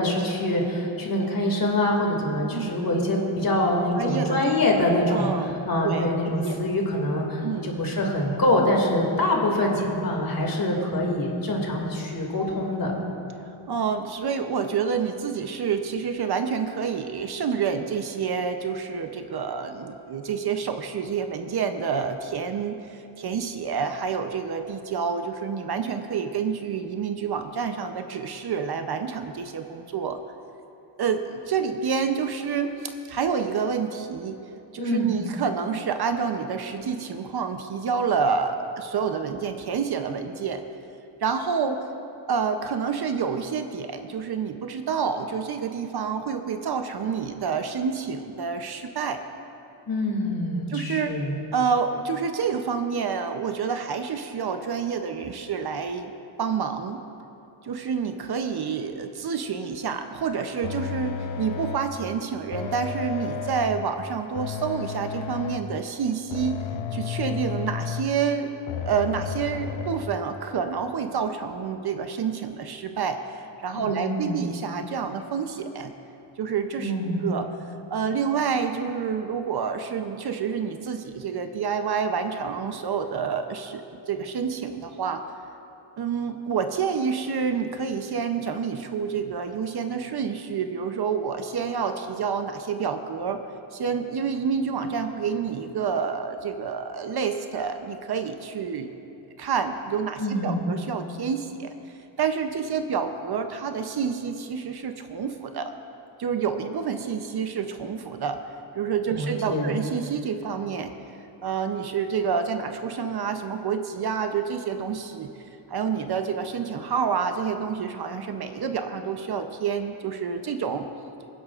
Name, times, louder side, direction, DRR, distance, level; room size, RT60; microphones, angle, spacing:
voice 1, 0.0-5.3 5.6-13.0 34.8-35.2 49.9-51.3 73.7-74.4 76.8-77.2 100.2-100.7 109.1-109.7, left 1 dB, 45° left, 0 dB, 2.3 m, -25 dB
voice 2, 4.0-4.4 5.1-5.6 5.8-6.6 7.4-7.7 13.7-30.2 31.0-34.4 34.7-40.6 41.2-41.8 42.3-49.2 50.7-51.1 51.5-56.1 56.4-57.0 57.6-66.7 66.9-68.5 68.8-75.9 76.4-76.9 77.2-77.5 77.9-85.2 86.0-93.4 93.7-98.9 99.4-101.7 102.2-105.7 106.2-108.4 108.7-110.9 111.4-115.3 115.7-120.9, right 6 dB, 55° right, 7 dB, 0.7 m, -28 dB
sound 1, 60.6-62.0 62.5-63.9 64.3-65.8 66.3-68.2 68.7-70.0, left 6 dB, 75° left, 0.7 m, -32 dB
23.0 x 10.5 x 2.5 m, 2.8 s
wide cardioid pair, 115°, 48 cm